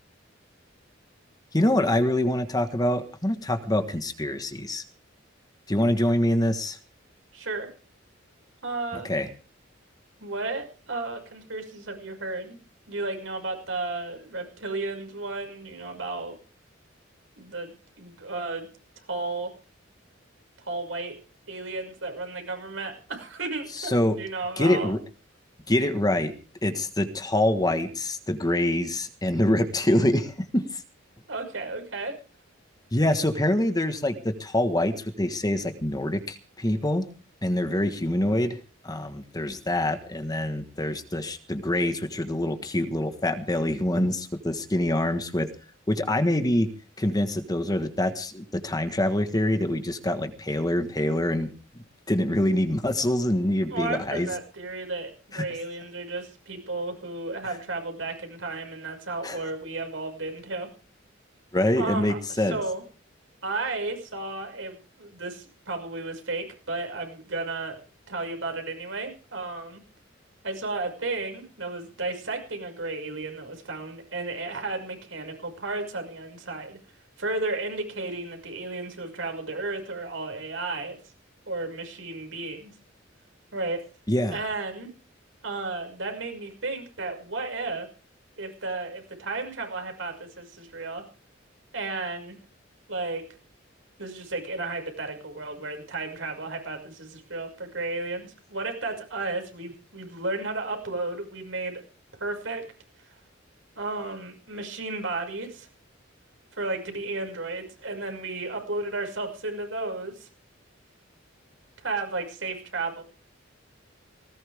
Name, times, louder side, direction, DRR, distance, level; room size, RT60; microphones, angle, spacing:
voice 1, 1.5-4.8 5.7-6.8 9.0-9.3 23.7-24.2 24.6-25.0 25.7-26.3 26.6-30.8 32.9-37.1 37.4-38.6 38.8-45.5 45.9-46.7 47.0-51.5 52.1-54.3 55.3-55.4 59.2-59.4 61.5-62.6 84.1-84.4, left 1 dB, 20° left, 9 dB, 1.4 m, -25 dB
voice 2, 7.3-7.7 8.6-9.1 10.2-12.6 12.9-16.4 17.4-18.7 19.1-19.5 20.6-21.2 21.5-24.9 31.3-32.1 53.7-60.7 61.8-62.8 63.4-67.8 68.1-69.8 70.4-76.8 77.2-81.0 81.5-82.7 83.5-83.8 84.3-84.9 85.4-87.9 88.4-91.0 91.7-92.4 92.9-93.2 94.0-101.8 102.2-102.6 103.8-105.7 106.5-110.3 111.8-113.0, right 3 dB, 75° right, 5 dB, 6.1 m, -33 dB
19.0 x 18.5 x 3.5 m, 0.38 s
head